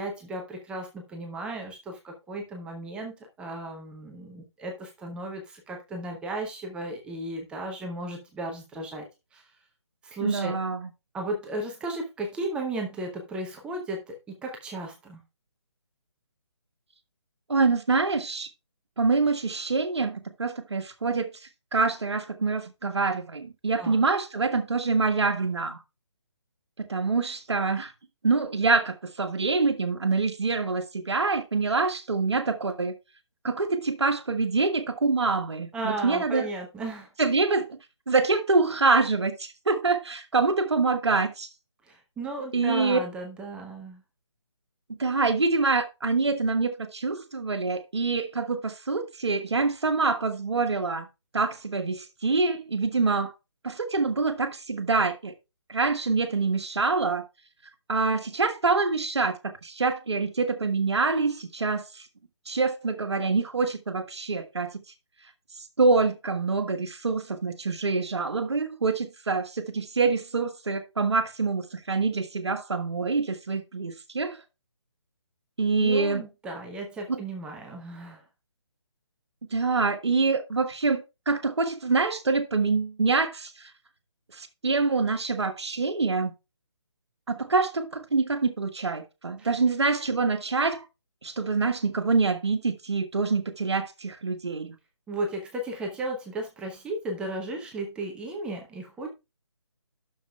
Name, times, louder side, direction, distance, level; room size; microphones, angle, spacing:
voice 1, 0.0-9.1 9.3-9.4 10.0-10.6 11.1-15.2 23.7-24.0 35.7-37.1 41.8-44.0 75.8-78.2 89.4-89.5 95.1-99.1, right 2 dB, 5° right, 0.8 m, -35 dB
voice 2, 10.2-10.9 17.5-18.5 19.0-20.1 20.4-21.3 21.7-25.8 26.9-27.9 28.2-32.9 33.4-36.5 37.2-37.8 38.1-41.5 42.5-43.0 45.0-51.1 51.3-53.3 53.6-55.3 55.7-57.2 57.9-62.0 62.5-64.8 65.8-74.4 75.6-76.2 77.1-77.2 79.5-83.7 84.3-86.3 87.3-90.8 91.2-94.7, right 4 dB, 65° right, 1.4 m, -25 dB
11.5 x 6.8 x 2.3 m
figure-of-eight pair, 145°, 15 cm